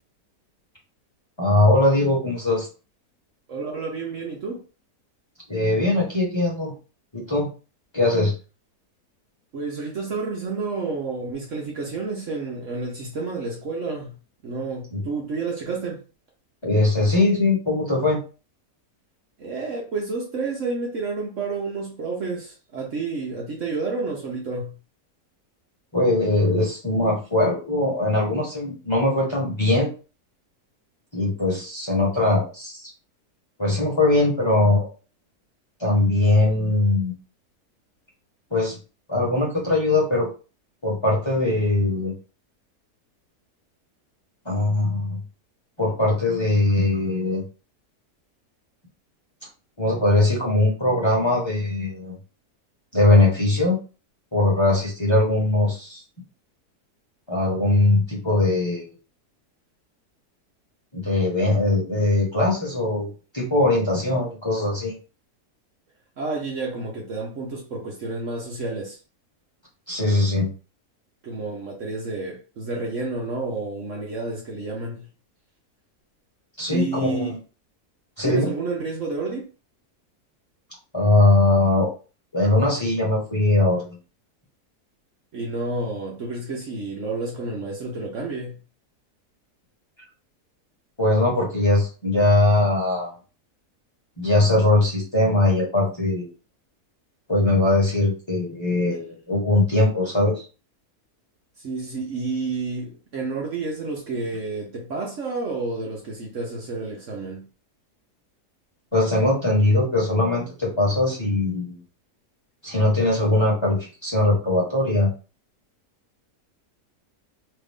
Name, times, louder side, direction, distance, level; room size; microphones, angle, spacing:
voice 1, 1.4-2.7 5.5-6.7 7.1-7.5 7.9-8.3 14.9-15.0 16.6-18.2 25.9-29.9 31.1-32.9 33.6-34.9 35.8-37.1 38.5-38.7 39.1-40.3 40.8-42.1 44.4-45.2 45.8-47.4 49.8-52.1 52.9-53.8 54.3-56.0 57.3-58.9 60.9-64.9 69.9-70.5 76.6-77.4 78.2-78.5 80.9-81.9 82.3-84.0 91.0-93.1 94.2-96.3 97.3-100.4 108.9-111.8 112.6-115.1, left 2 dB, 20° left, 1.1 m, -21 dB
voice 2, 3.5-4.6 9.5-14.1 14.4-16.0 19.4-24.7 66.2-69.0 71.2-75.1 76.7-77.3 78.2-79.5 85.3-88.6 101.6-107.5, right 3 dB, 55° right, 1.1 m, -30 dB
3.3 x 2.5 x 3.5 m
omnidirectional pair, 1.7 m